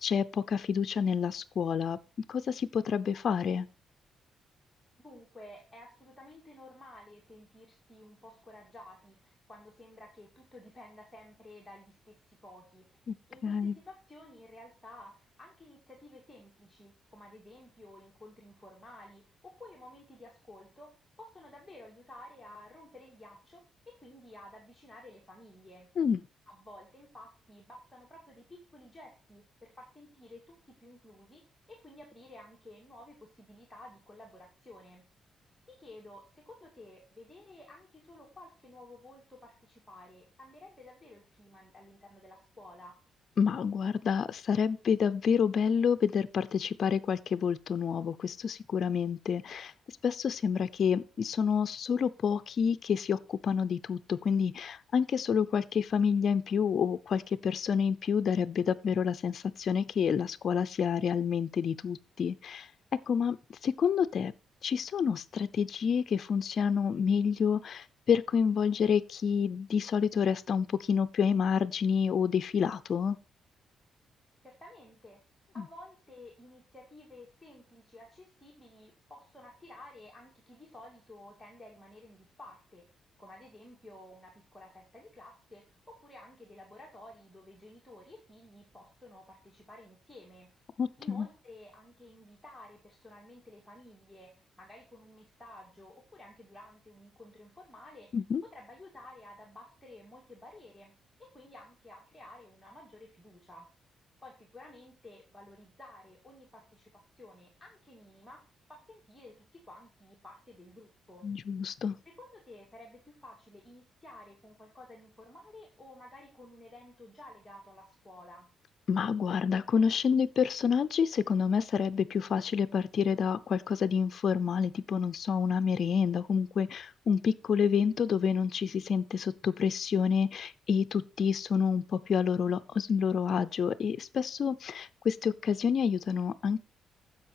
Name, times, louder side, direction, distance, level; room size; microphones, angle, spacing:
voice 1, 0.0-2.0 2.3-3.7 13.1-13.2 13.4-13.8 26.0-26.2 43.4-49.7 50.0-62.7 63.1-64.3 64.6-73.2 90.8-91.3 98.1-98.4 111.2-111.9 118.9-136.6, left 7 dB, 45° left, 0.6 m, -28 dB
voice 2, 5.0-13.0 13.3-20.9 21.2-23.6 24.0-25.9 26.5-31.4 31.7-35.0 35.7-43.0 74.4-75.2 75.5-82.9 83.2-90.5 91.0-98.1 98.5-101.0 101.3-103.7 104.2-108.4 108.7-111.3 112.0-118.5, left 1 dB, 5° left, 2.0 m, -52 dB
10.5 x 7.1 x 4.3 m
cardioid pair, 165°, 0 cm